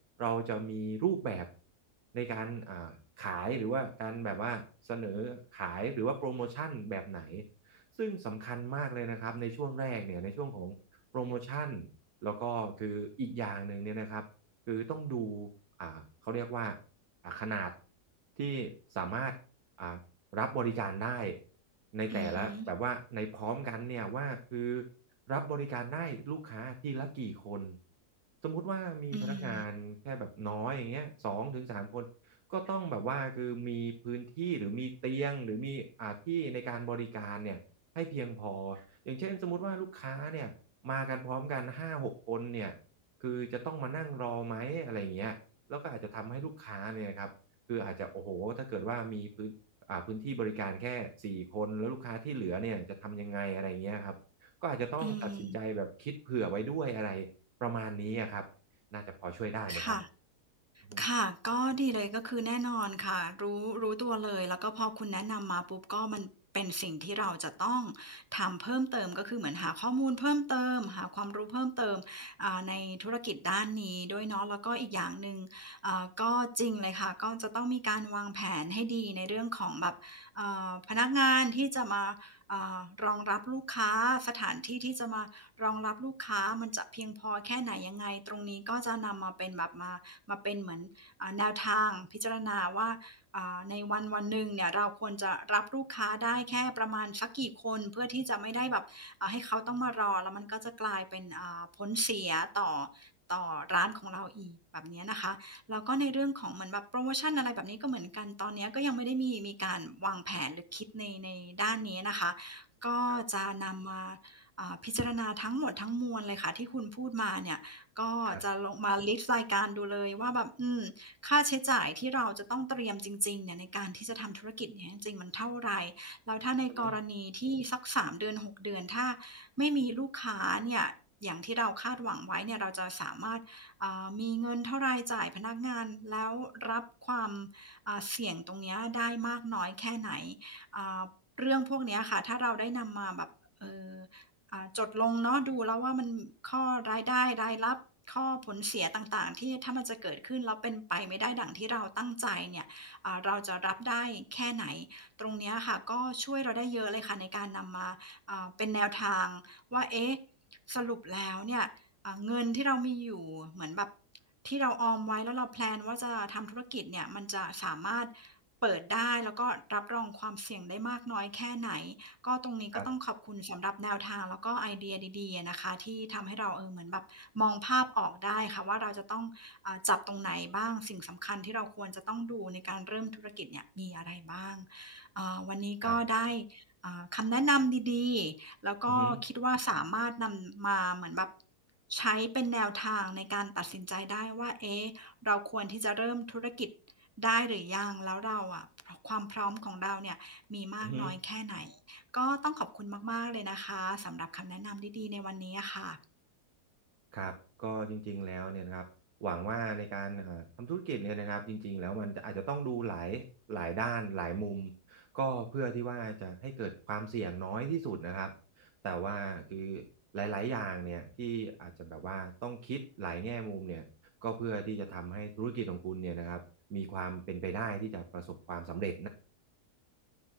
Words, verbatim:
เราจะมีรูปแบบในการอ่าขายหรือว่าการแบบว่าเสนอขายหรือว่าโพรโมชันแบบไหนซึ่งสำคัญมากเลยนะครับในช่วงแรกเนี่ยในช่วงของโพรโมชันแล้วก็คืออีกอย่างหนึ่งเนี่ยนะครับคือต้องดูอ่าเขาเรียกว่าอ่าขนาดที่สามารถอ่ารับบริการได้ในอืแต่ละแบบมว่าในพร้อมกันเนี่ยว่าคือรับบริการได้ลูกค้าทีละกี่คนสมมุติว่ามีอืพนักงานมแค่แบบน้อยอย่างเงี้ยสองถึงสามคนก็ต้องแบบว่าคือมีพื้นที่หรือมีเตียงหรือมีอ่าที่ในการบริการเนี่ยให้เพียงพออย่างเช่นสมมุติว่าลูกค้าเนี่ยมากันพร้อมกันห้าถึงหกคนเนี่ยคือจะต้องมานั่งรอไหมอะไรอย่างเงี้ยแล้วก็อาจจะทำให้ลูกค้าเนี่ยนะครับคืออาจจะโอ้โฮถ้าเกิดว่ามีพื้นอ่าพื้นที่บริการแค่สี่คนแล้วลูกค้าที่เหลือเนี่ยจะทำยังไงอะไรอย่างเงี้ยครับก็อาจจะต้ออืงตัดสินใจมแบบคิดเผื่อไว้ด้วยอะไรประมาณนี้อะครับน่าจะพอช่วยได้ไหมครัค่ะ บอือฮึค่ะก็ดีเลยก็คือแน่นอนค่ะรู้รู้ตัวเลยแล้วก็พอคุณแนะนำมาปุ๊บก็มันเป็นสิ่งที่เราจะต้องทำเพิ่มเติมก็คือเหมือนหาข้อมูลเพิ่มเติมหาความรู้เพิ่มเติมอ่าในธุรกิจด้านนี้ด้วยเนาะแล้วก็อีกอย่างหนึ่งอ่าก็จริงเลยค่ะก็จะต้องมีการวางแผนให้ดีในเรื่องของแบบอ่าพนักงานที่จะมาอ่ารองรับลูกค้าสถานที่ที่จะมารองรับลูกค้ามันจะเพียงพอแค่ไหนยังไงตรงนี้ก็จะนำมาเป็นแบบมามาเป็นเหมือน อ่าแนวทางพิจารณาว่าอ่าในวันวันหนึ่งเนี่ยเราควรจะรับลูกค้าได้แค่ประมาณสักกี่คนเพื่อที่จะไม่ได้แบบอ่าให้เขาต้องมารอแล้วมันก็จะกลายเป็นอ่าผลเสียต่อต่อร้านของเราอีกแบบเนี้ยนะคะแล้วก็ในเรื่องของเหมือนแบบโพรโมชันอะไรแบบนี้ก็เหมือนกันตอนเนี้ยก็ยังไม่ได้มีมีการวางแผนหรือคิดในในด้านนี้นะคะก็ครับจะนำมาอ่าพิจารณาทั้งหมดทั้งมวลเลยค่ะที่คุณพูดมาเนี่ย ก็จะครับลงมาลิสต์รายการดูเลยว่าแบบอืมค่าใช้จ่ายที่เราจะต้องเตรียมจริงๆเนี่ยในการที่จะทำธุรกิจเนี่ยจริงๆมันเท่าไรแล้วถ้าในอือฮึกรณีที่สักสามเดือนหกเดือนถ้าไม่มีลูกค้าเนี่ยอย่างที่เราคาดหวังไว้เนี่ยเราจะสามารถอ่ามีเงินเท่าไรจ่ายพนักงานแล้วรับความอ่าเสี่ยงตรงเนี้ยได้มากน้อยแค่ไหนอ่าเรื่องพวกเนี้ยค่ะถ้าเราได้นำมาแบบเอ่อ อ่าจดลงเนาะดูแล้วว่ามันข้อรายได้รายรับข้อผลเสียต่างๆที่ถ้ามันจะเกิดขึ้นแล้วเป็นไปไม่ได้ดั่งที่เราตั้งใจเนี่ยอ่าเราจะรับได้แค่ไหนตรงเนี้ยค่ะก็ช่วยเราได้เยอะเลยค่ะในการนำมาอ่าเป็นแนวทางว่าเอ๊ะสรุปแล้วเนี่ยอ่าเงินที่เรามีอยู่เหมือนแบบที่เราออมไว้แล้วเราแพลนว่าจะทำธุรกิจเนี่ยมันจะสามารถเปิดได้แล้วก็รับรองความเสี่ยงได้มากน้อยแค่ไหน ก็ตรงนี้ก็ต้องครับขอบคุณสำหรับแนวทางแล้วก็ไอเดียดีๆอะนะคะที่ทำให้เราเออเหมือนแบบมองภาพออกได้ค่ะว่าเราจะต้องอ่าจับตรงไหนบ้างสิ่งสำคัญที่เราควรจะต้องดูในการเริ่มธุรกิจเนี่ยมีอะไรบ้างอ่าวันนี้ก็ครับได้อ่าคำแนะนำดีๆแล้วก็อือฮึคิดว่าสามารถนำมาเหมือนแบบใช้เป็นแนวทางในการตัดสินใจได้ว่าเอ๊ะเราควรที่จะเริ่มธุรกิจได้หรือยังแล้วเราอะความพร้อมของเราเนี่ยมีมาอือฮึ กน้อยแค่ไหน ก็ต้องขอบคุณมากๆเลยนะคะสำหรับคำแนะนำดีๆในวันนี้อะค่ะครับก็จริงๆแล้วเนี่ยนะครับหวังว่าในการเอ่อทำธุรกิจเนี่ยนะครับจริงๆแล้วมันจะอาจจะต้องดูหลายหลายด้านหลายมุมก็เพื่อที่ว่าจะให้เกิดความเสี่ยงน้อยที่สุดนะครับแต่ว่าคือหลายๆอย่างเนี่ยที่อาจจะแบบว่าต้องคิดหลายแง่มุมเนี่ยก็เพื่อที่จะทำให้ธุรกิจของคุณเนี่ยนะครับมีความเป็นไปได้ที่จะประสบความสำเร็จนะ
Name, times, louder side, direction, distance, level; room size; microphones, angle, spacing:
voice 1, 0.2-1.5 2.1-10.7 11.1-11.9 12.2-14.2 14.7-15.5 15.8-16.8 17.2-17.8 18.4-19.3 19.8-20.0 20.3-21.4 21.9-24.9 25.3-27.8 28.4-37.6 37.9-40.5 40.8-42.7 43.2-45.3 45.7-47.3 47.7-49.5 49.9-54.1 54.4-57.3 57.6-58.5 58.9-59.9 60.9-61.0 113.1-113.2 118.2-118.4 126.8-126.9 172.7-172.8 185.8-185.9 188.9-189.2 200.8-201.1 207.1-208.8 209.2-219.8 220.1-223.8 224.2-226.4 226.7-229.1, right 5 dB, 65° right, 1.7 m, -36 dB
voice 2, 22.1-22.7 29.1-29.6 55.0-55.6 59.7-60.1 61.0-66.3 66.5-130.9 131.2-141.1 141.4-143.3 143.6-144.2 144.5-147.8 148.1-160.2 160.7-161.7 162.0-163.9 164.4-168.3 168.6-191.3 191.9-196.7 197.2-206.0, right 1 dB, 20° right, 0.4 m, -34 dB
12.5 x 6.0 x 6.4 m
omnidirectional pair, 1.7 m